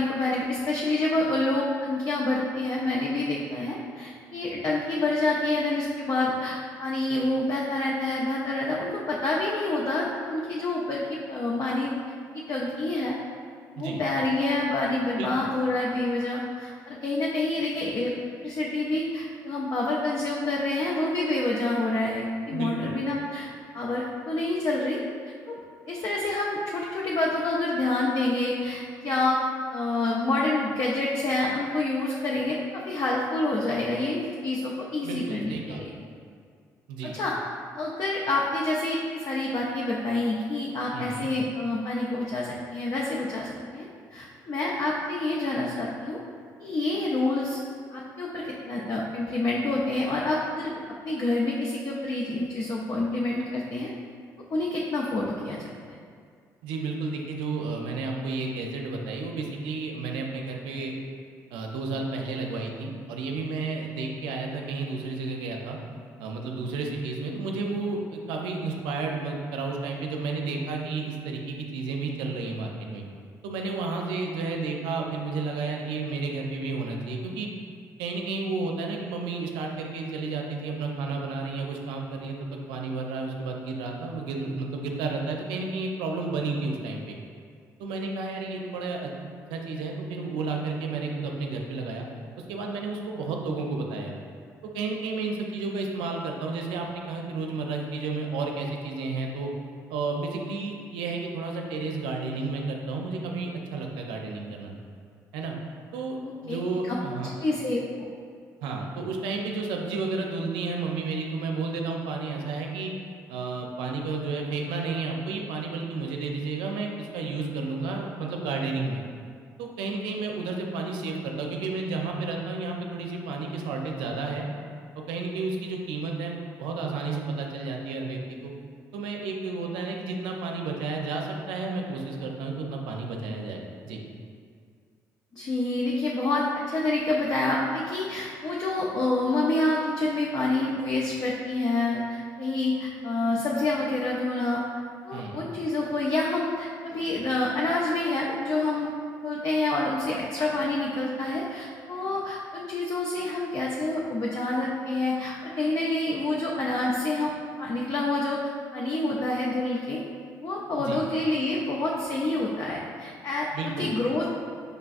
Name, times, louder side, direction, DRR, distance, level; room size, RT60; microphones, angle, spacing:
voice 1, 0.0-11.9 12.3-13.2 13.7-18.1 18.4-23.5 23.7-25.0 25.5-25.6 25.9-29.4 29.7-35.9 37.0-37.4 37.7-46.2 46.6-47.6 47.9-50.8 51.0-53.9 54.5-55.7 106.2-106.6 106.9-107.0 107.2-107.8 135.3-144.6 145.0-148.9 149.2-157.3 157.6-158.4 158.7-160.0 160.4-164.3, left 2 dB, 45° left, -3 dB, 0.5 m, -27 dB
voice 2, 22.5-22.9 35.0-35.8 36.9-37.2 40.9-41.3 56.6-61.0 61.5-65.8 66.2-73.0 73.4-77.5 78.0-87.2 87.8-89.1 89.5-92.1 92.5-94.1 94.7-99.5 99.9-104.7 105.3-105.6 105.9-106.2 106.4-107.4 108.6-112.9 113.3-119.0 119.6-124.4 125.0-128.5 128.9-134.0 145.1-145.4 160.8-161.0 163.5-163.9, right 3 dB, 70° right, 1 dB, 0.5 m, -32 dB
6.5 x 2.2 x 2.5 m, 2.1 s
hypercardioid pair, 45°, 9 cm